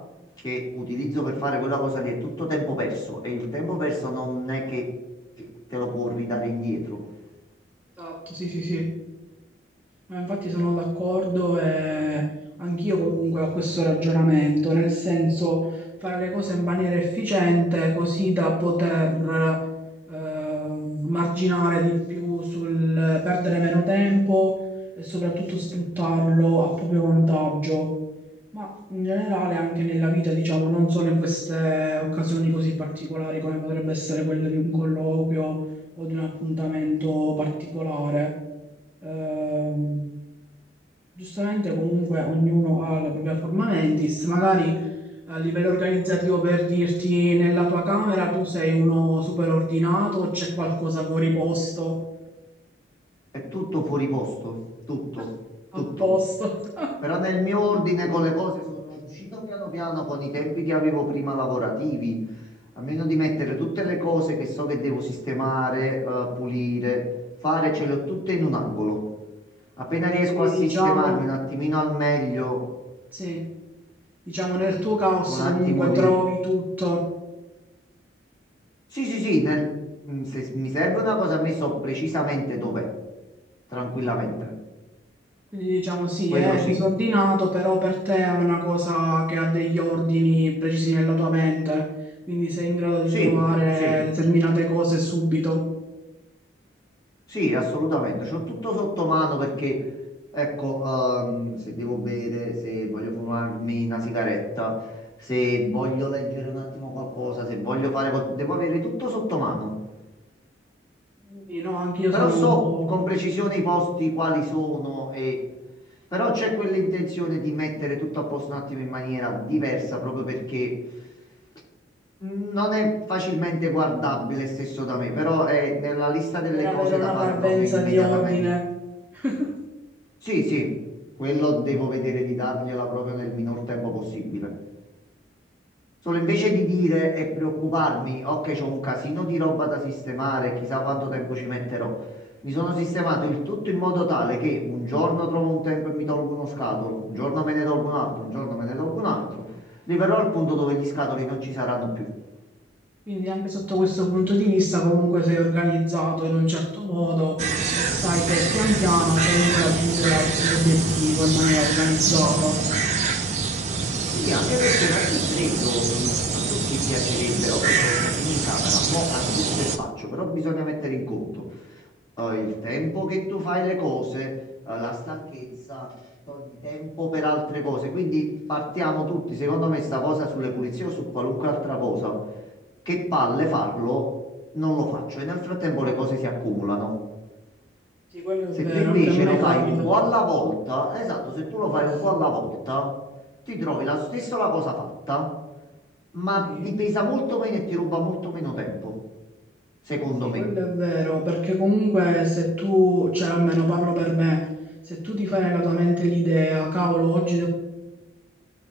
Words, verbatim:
che utilizzo per fare quella cosa lì è tutto tempo perso, e il tempo perso non è che te lo può ridare indietro. Esatto, sì, sì, sì. Ma infatti sono d'accordo, e anch'io comunque ho questo ragionamento, nel senso fare le cose in maniera efficiente così da poter eh, marginare di più sul perdere meno tempo e soprattutto sfruttarlo a proprio vantaggio, ma in generale anche nella vita, diciamo, non solo in queste occasioni così particolari come potrebbe essere quella di un colloquio o di un appuntamento particolare. Eh, giustamente comunque ognuno ha la propria forma mentis, magari a livello organizzativo, per dirti, nella tua camera tu sei uno super ordinato o c'è qualcosa fuori posto? È tutto fuori posto, tutto, tutto. A posto. Però nel mio ordine con le cose sono uscito piano piano con i tempi che avevo prima lavorativi, a meno di mettere tutte le cose che so che devo sistemare, uh, pulire, fare, ce le ho tutte in un angolo. Appena riesco a sistemarmi un attimino al meglio. Sì, diciamo nel tuo caos comunque di... trovi tutto. Sì, sì, sì, nel... se mi serve una cosa a me so precisamente dov'è, tranquillamente. Quindi diciamo sì, quello è disordinato, però per te è una cosa che ha degli ordini precisi nella tua mente, quindi sei in grado di sì, trovare sì. determinate cose subito. Sì, assolutamente, c'ho tutto sotto mano perché, ecco, um, se devo bere, se voglio fumarmi una sigaretta, se voglio leggere un attimo qualcosa, se voglio fare qualcosa, devo avere tutto sotto mano. Sì, no, anche io però sono... so con precisione i posti quali sono, e... però c'è quell'intenzione di mettere tutto a posto un attimo in maniera diversa, proprio perché non è facilmente guardabile stesso da me, però è nella lista delle Era cose da fare immediatamente. Sì, sì, quello devo vedere di dargliela proprio nel minor tempo possibile. Solo invece di dire e preoccuparmi, ok, c'ho un casino di roba da sistemare, chissà quanto tempo ci metterò, mi sono sistemato il tutto in modo tale che un giorno trovo un tempo e mi tolgo uno scatolo, un giorno me ne tolgo un altro, un giorno me ne tolgo un altro, arriverò al punto dove gli scatoli non ci saranno più. Quindi anche sotto questo punto di vista comunque sei organizzato in un certo modo, sai che pian piano comunque raggiungere l'obiettivo in maniera organizzata. Sì, anche perché non è stretto, a tutti piacerebbero in camera, mo a tutto il faccio, però bisogna mettere in conto uh, il tempo che tu fai le cose, uh, la stanchezza, togli tempo per altre cose, quindi partiamo tutti, secondo me sta cosa sulle pulizie o su qualunque altra cosa, che palle farlo, non lo faccio e nel frattempo le cose si accumulano. Sì, se tu invece lo fai un po' alla volta, esatto, se tu lo fai un po' alla volta, ti trovi la stessa la cosa fatta, ma ti pesa molto meno e ti ruba molto meno tempo, secondo sì, me. Quello è vero, perché comunque se tu, cioè almeno parlo per me, se tu ti fai nella tua mente l'idea, cavolo, oggi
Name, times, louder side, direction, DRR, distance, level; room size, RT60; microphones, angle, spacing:
voice 1, 0.4-4.9 5.4-7.0 53.3-54.6 54.9-55.3 55.7-56.1 57.0-62.2 62.8-67.0 67.4-69.0 69.8-72.6 75.3-76.1 78.9-79.7 80.1-82.9 83.7-84.5 86.3-86.7 93.1-93.3 93.8-93.9 97.3-99.8 100.3-104.7 105.2-109.7 112.1-112.6 112.9-115.4 116.1-120.7 122.2-128.4 130.2-130.7 131.2-134.5 136.0-141.9 142.4-149.4 149.9-152.1 164.0-171.4 172.2-174.3 174.7-175.9 176.3-182.2 182.9-184.1 184.5-186.9 188.5-192.9 193.5-195.3 196.1-198.9 199.9-200.4, equal, 20° left, -3 dB, 2.2 m, -26 dB
voice 2, 8.0-8.9 10.1-12.2 12.6-19.7 20.1-24.6 25.0-27.9 28.5-35.6 36.0-38.3 39.0-40.0 41.2-44.8 45.3-52.0 55.7-56.9 58.1-58.2 70.4-71.2 73.1-73.4 74.3-77.0 84.0-84.1 85.5-91.8 92.3-95.6 111.3-112.9 126.5-128.6 129.1-129.5 136.3-136.5 153.1-162.6 188.1-189.7 196.4-196.7 200.2-204.4 204.8-207.5, equal, 10° right, -4 dB, 1.3 m, -23 dB
sound 1, 157.4-169.8, right 5 dB, 40° right, 0.7 m, -24 dB
14.0 x 6.8 x 2.4 m, 1.1 s
head